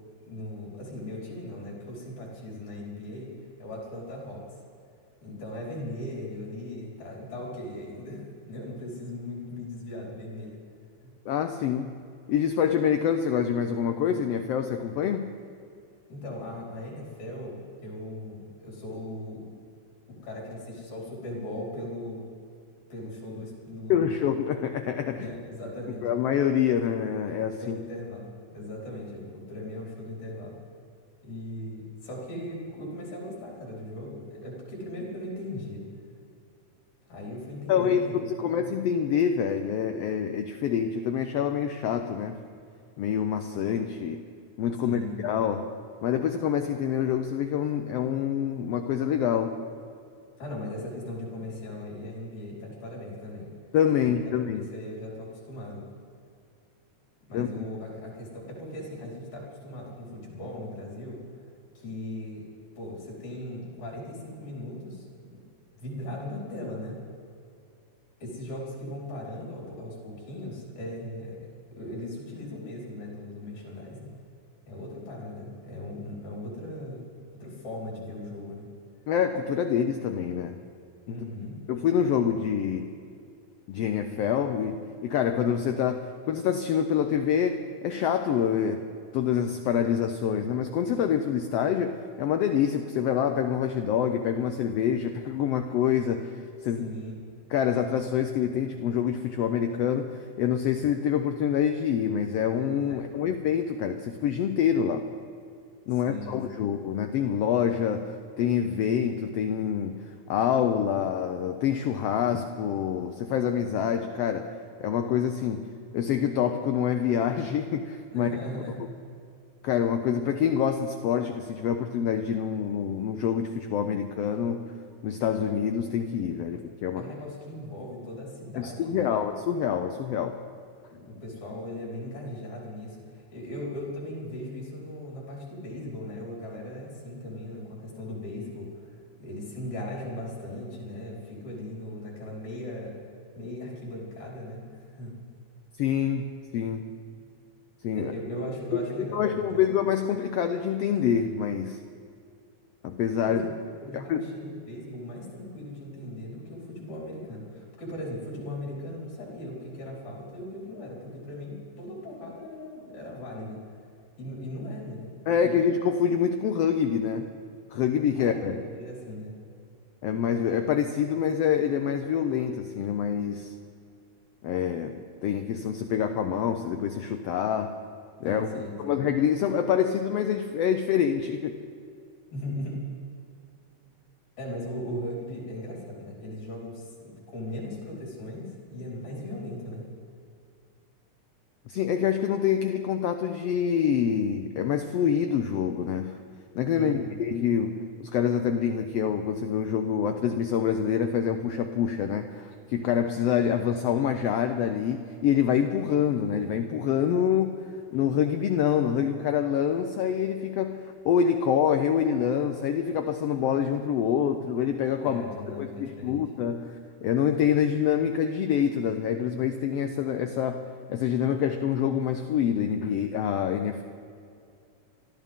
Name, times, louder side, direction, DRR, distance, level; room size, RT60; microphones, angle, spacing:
voice 1, 0.2-4.4 5.2-10.6 11.0-11.1 16.1-19.5 20.1-22.2 22.9-24.2 25.2-26.1 27.6-30.6 31.2-35.8 37.1-38.7 44.8-45.1 50.4-53.5 54.0-54.2 54.5-55.8 57.2-61.2 61.8-62.5 62.8-65.0 65.3-65.4 65.8-67.0 68.2-74.1 74.7-77.1 77.3-78.7 81.1-81.6 96.8-97.1 103.2-103.4 106.0-106.7 118.1-118.8 127.0-129.2 130.9-143.0 143.3-145.2 147.9-149.6 153.3-153.5 153.8-163.6 164.2-165.7 168.1-169.4 178.2-178.9 182.3-182.8 184.4-189.8 196.8-197.2 215.0-216.2, left 1 dB, 70° left, -4 dB, 5.8 m, -38 dB
voice 2, 11.3-11.9 12.3-15.3 23.9-25.3 26.0-27.8 37.7-42.4 43.0-44.2 44.6-45.7 46.0-49.6 53.7-54.7 57.3-57.5 79.1-80.6 81.1-81.2 81.7-82.9 83.7-88.9 89.1-96.3 96.6-96.9 97.5-105.1 105.9-114.5 114.8-118.3 119.6-124.7 125.0-127.0 128.6-130.4 145.8-146.3 146.5-146.9 147.8-148.1 148.7-151.8 152.8-153.5 153.9-154.2 165.3-167.3 167.7-168.6 170.0-173.5 174.4-177.8 178.2-181.6 191.7-196.2 196.6-215.2 215.5-223.8, left 8 dB, 90° left, 7 dB, 1.4 m, -26 dB
26.0 x 13.5 x 3.6 m, 2.4 s
omnidirectional pair, 3.5 m